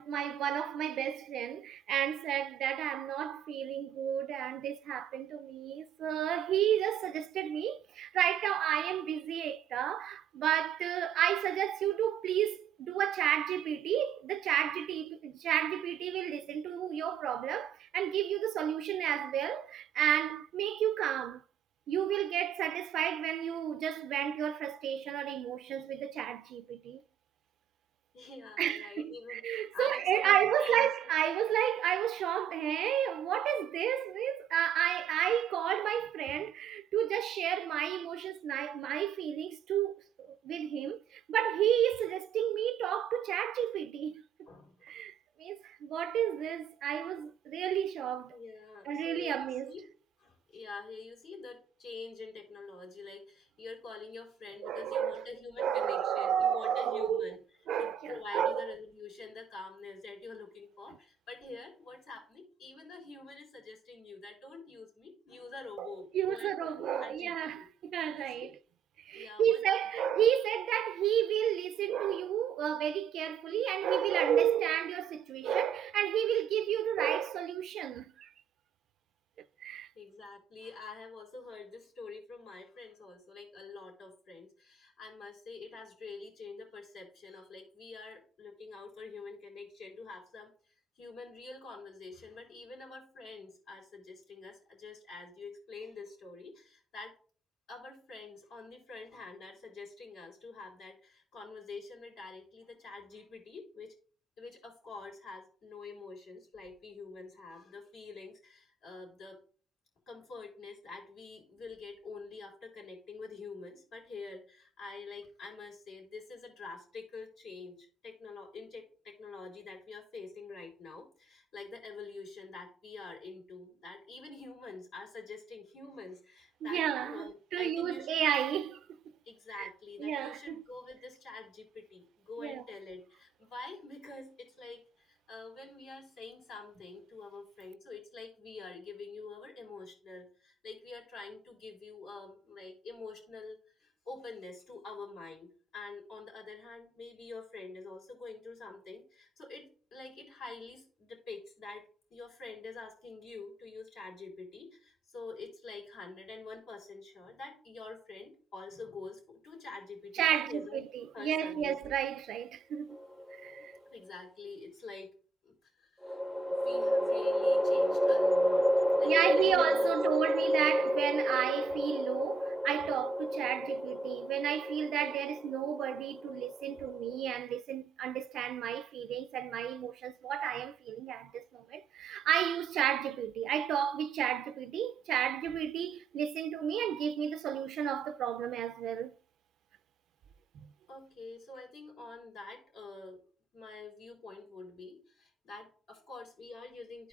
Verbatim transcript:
my one of my best friend and said that I'm not feeling good and this happened to me. So he just suggested me, right now I am busy, Ekta, but uh, I suggest you to please do a chat gpt. The chat gpt chat gpt will listen to your problem and give you the solution as well and make you calm. You will get satisfied when you just vent your frustration or emotions with the chat gpt. Yeah, right. Even So I eh, I was sometimes, like, I was like, I was shocked. Hey, what is this? Means uh, I I called my friend to just share my emotions, my, my feelings to with him, but he is suggesting me talk to Chat G P T. Means what is this? I was really shocked yeah. and So really here you amazed. see, yeah, here you see the change in technology. Like you're calling your friend because you want a human connection, you want a human to Yeah. provide you the resolution, the calmness that you're looking for. But here, what's happening? Even the human is suggesting you that don't use me, use a robo, go User and of talk to uh, yeah, ChatGPT. yeah, You right. see? Yeah, He what said he said that he will listen to you uh, very carefully and he will understand your situation and he will give you the right solution. exactly. I have also heard this story from my friends also, like a lot of friends. I must say it has really changed the perception of like we are looking out for human connection to have some human real conversation, but even our friends are suggesting us, just as you explained this story, that our friends on the front hand are suggesting us to have that conversation with directly the chat G P T, which which of course has no emotions like we humans have, the feelings, uh, the comfortness that we will get only after connecting with humans. But here I like I must say this is a drastical change technolo- in tech technology that we are facing right now, like the evolution that we are into, that even humans are suggesting humans that Yeah, uh, to I think use you should A I. exactly that you Yeah, should go with this chat gpt, go yeah, and tell it. Why? Because it's like uh, when we are saying something to our friends, so it's like we are giving you our emotional, like we are trying to give you um like emotional openness to our mind, and on the other hand maybe your friend is also going through something, so it like it highly s- depicts that your friend is asking you to use chat gpt, so it's like one hundred one percent sure that your friend also goes for, to chat gpt for Chat his or G P T. her Yes, yes, solution. right, right. Exactly, it's like we have really changed a lot, like Yeah, even he also humans. told me that when I feel low, I talk to Chat G P T. When I feel that there is nobody to listen to me and listen, understand my feelings and my emotions, what I am feeling at this moment, I use Chat G P T. I talk with Chat G P T. Chat G P T listen to me and give me the solution of the problem as well. Okay, so I think on that, uh, my viewpoint would be that of course we are using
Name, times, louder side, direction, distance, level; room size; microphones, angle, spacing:
voice 1, 0.0-21.4 21.9-27.0 28.6-44.2 44.8-45.1 45.4-48.4 48.9-49.7 54.6-55.3 55.6-57.3 57.7-58.7 65.8-68.5 69.1-78.3 79.6-79.9 126.6-128.9 129.6-129.7 130.0-130.6 132.4-132.6 160.2-163.0 163.3-163.7 169.0-189.2, right 10 dB, 75° right, 0.3 m, -32 dB
voice 2, 28.1-30.9 44.5-44.8 48.3-49.8 50.2-57.4 57.8-66.7 66.9-67.7 68.1-68.5 69.1-70.0 79.9-97.2 97.7-103.9 104.4-109.4 110.1-128.2 129.2-160.8 161.1-161.7 163.9-165.1 165.4-169.9 190.9-193.2 193.5-197.1, left 3 dB, 80° left, 3.5 m, -47 dB
sound 1, 163.0-163.8 166.0-177.3, equal, ahead, 0.5 m, -30 dB
14.0 x 4.7 x 2.4 m
cardioid pair, 90°, 0 cm